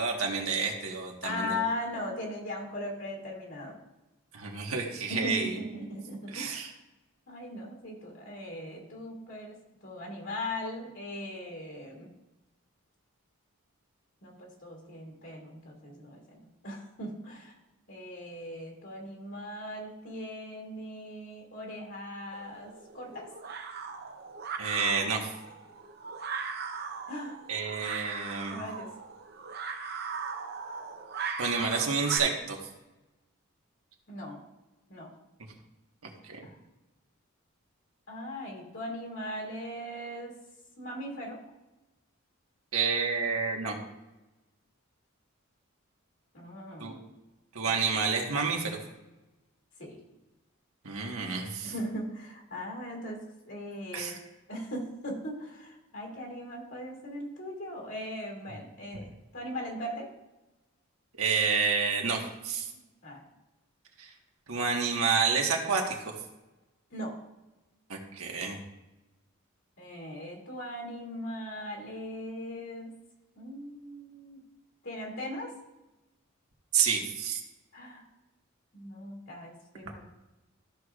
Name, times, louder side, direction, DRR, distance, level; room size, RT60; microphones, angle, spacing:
voice 1, 0.0-1.6 4.3-5.6 6.3-6.7 24.6-25.3 27.5-28.6 31.4-32.6 36.0-36.4 42.7-43.8 46.8-47.0 47.5-48.8 50.8-51.7 53.9-54.2 61.2-62.7 64.0-64.1 64.5-66.1 67.9-68.6 76.7-77.4, right 5 dB, 85° right, 1 dB, 1.4 m, -29 dB
voice 2, 1.2-3.8 5.1-6.8 7.3-12.1 14.2-17.5 17.9-23.3 27.1-27.4 28.5-28.9 34.1-34.4 34.9-35.1 38.1-40.3 40.8-41.4 46.3-47.0 47.6-47.8 49.8-50.0 51.6-53.2 53.5-54.2 54.5-60.1 63.0-63.3 66.9-67.1 69.8-72.9 73.4-74.4 74.8-75.5 77.7-78.0 78.7-80.0, left 1 dB, 60° left, 0 dB, 2.6 m, -39 dB
sound 1, 22.3-32.2, right 5 dB, 45° right, 0.7 m, -39 dB
13.5 x 6.4 x 2.5 m, 1.0 s
head